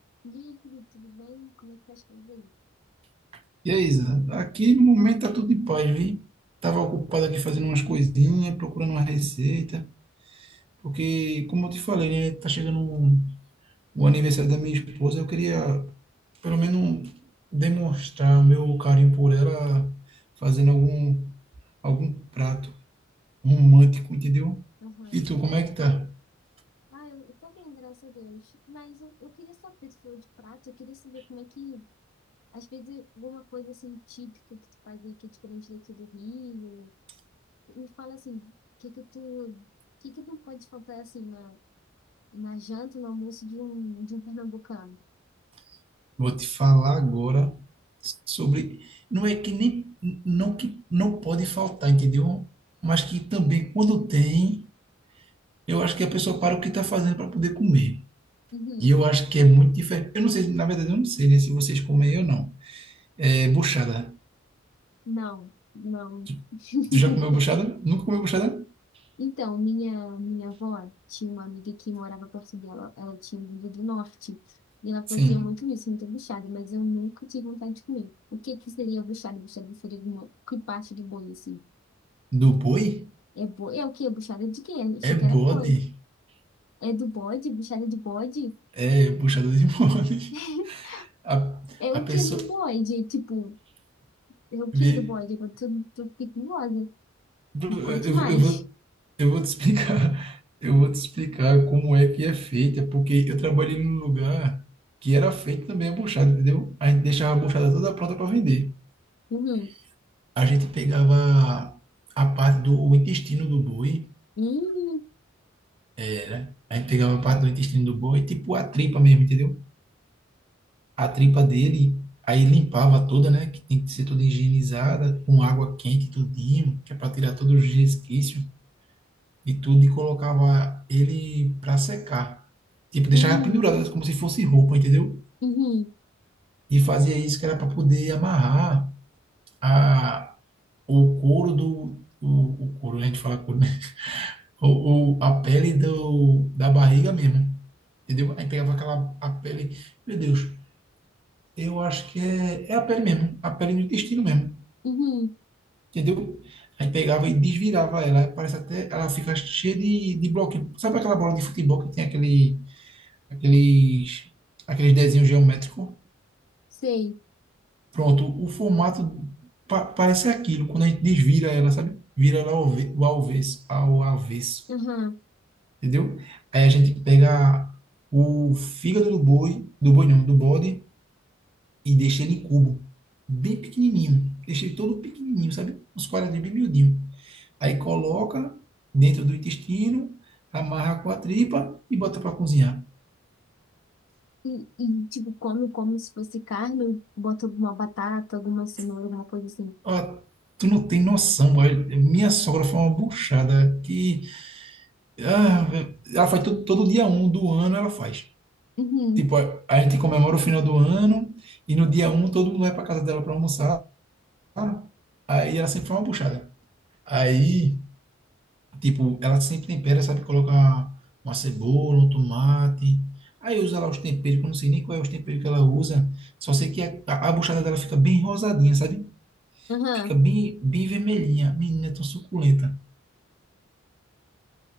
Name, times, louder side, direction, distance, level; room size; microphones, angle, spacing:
voice 1, 0.2-2.5 24.8-25.2 26.9-28.4 28.7-29.7 30.0-31.8 32.5-34.3 34.9-35.1 35.4-36.9 37.7-38.5 39.1-39.6 40.2-41.6 42.3-45.0 58.5-58.9 65.1-66.3 66.6-67.4 69.2-74.4 74.8-78.1 78.4-81.6 83.4-85.7 86.8-88.5 90.3-91.0 91.8-93.5 94.5-96.9 97.7-98.6 109.3-109.7 114.4-115.0 133.1-133.6 135.4-135.9 154.8-155.3 166.8-167.2 174.7-175.2 194.4-199.7 208.8-209.2 229.7-230.1, left 4 dB, 75° left, 0.4 m, -31 dB
voice 2, 3.6-6.2 6.6-9.9 10.8-13.4 13.9-15.9 16.4-17.1 17.5-20.0 20.4-21.3 21.8-22.7 23.4-24.6 25.1-26.1 46.2-47.6 48.0-52.5 52.8-54.7 55.7-58.0 58.8-62.9 63.2-64.2 66.3-66.4 66.9-68.7 75.2-75.5 82.3-83.1 85.0-85.9 88.8-90.3 90.7-90.8 91.2-92.5 94.7-95.1 97.5-98.6 99.2-104.6 105.0-108.7 110.4-111.7 112.2-114.1 116.0-119.6 121.0-128.5 129.5-132.4 132.9-135.2 136.7-138.9 139.6-140.3 140.9-147.6 148.1-150.6 151.6-154.6 155.9-162.6 163.3-164.3 164.7-165.9 167.9-169.3 169.7-174.6 175.8-177.7 178.1-180.8 181.9-182.8 183.3-188.6 188.9-190.2 190.5-192.9 199.8-200.2 200.6-204.8 205.2-208.2 209.2-213.8 214.6-214.9 215.3-216.5 217.1-217.9 218.7-220.9 221.2-223.1 223.4-229.1 230.1-232.8, right 2 dB, 30° right, 0.3 m, -21 dB
2.9 x 2.4 x 2.5 m
head